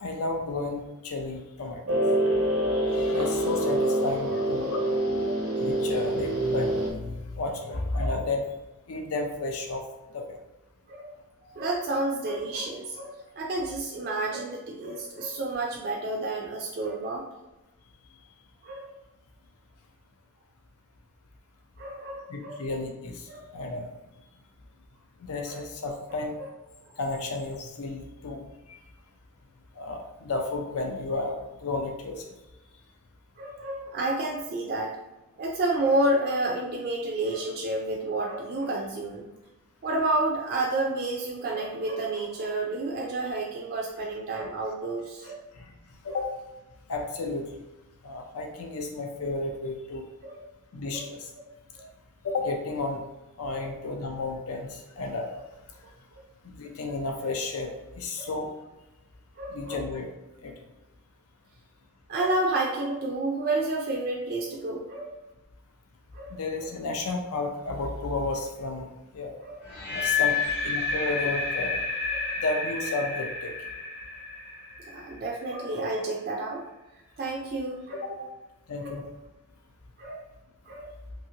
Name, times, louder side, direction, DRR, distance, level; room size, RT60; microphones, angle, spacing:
voice 1, 0.0-1.8 2.9-4.8 5.2-8.4 8.9-9.8 10.1-10.4 22.3-23.3 23.5-23.9 25.2-26.4 27.0-28.8 29.8-32.2 45.5-45.8 46.0-46.3 46.9-47.5 48.0-50.1 50.7-51.3 52.2-53.0 53.4-55.3 56.4-57.7 58.0-58.5 59.5-60.1 60.4-60.5 66.3-68.9 69.1-69.4 69.9-70.4 70.6-71.8 72.4-73.5 78.0-78.1 78.7-79.0, left 3 dB, 75° left, 3 dB, 0.5 m, -32 dB
sound 1, 1.9-6.9, right 1 dB, 90° right, 0.7 m, -26 dB
voice 2, 4.3-4.7 5.2-5.4 10.9-11.1 11.6-17.2 18.6-18.8 21.8-22.7 23.3-23.5 25.5-25.7 26.1-26.2 33.4-35.0 35.4-39.3 39.8-45.4 46.1-46.2 50.2-50.4 50.9-51.0 51.8-51.9 53.5-53.7 58.2-58.3 59.4-59.8 62.1-65.2 66.1-66.4 69.4-69.5 70.9-71.0 72.1-72.3 74.9-76.6 77.2-78.3 78.8-79.1 80.0-80.2 80.7-80.9, right 2 dB, 45° right, -2 dB, 0.4 m, -30 dB
sound 2, 69.6-75.7, left 4 dB, 45° left, 1.0 m, -30 dB
2.8 x 2.8 x 2.7 m, 1.0 s
head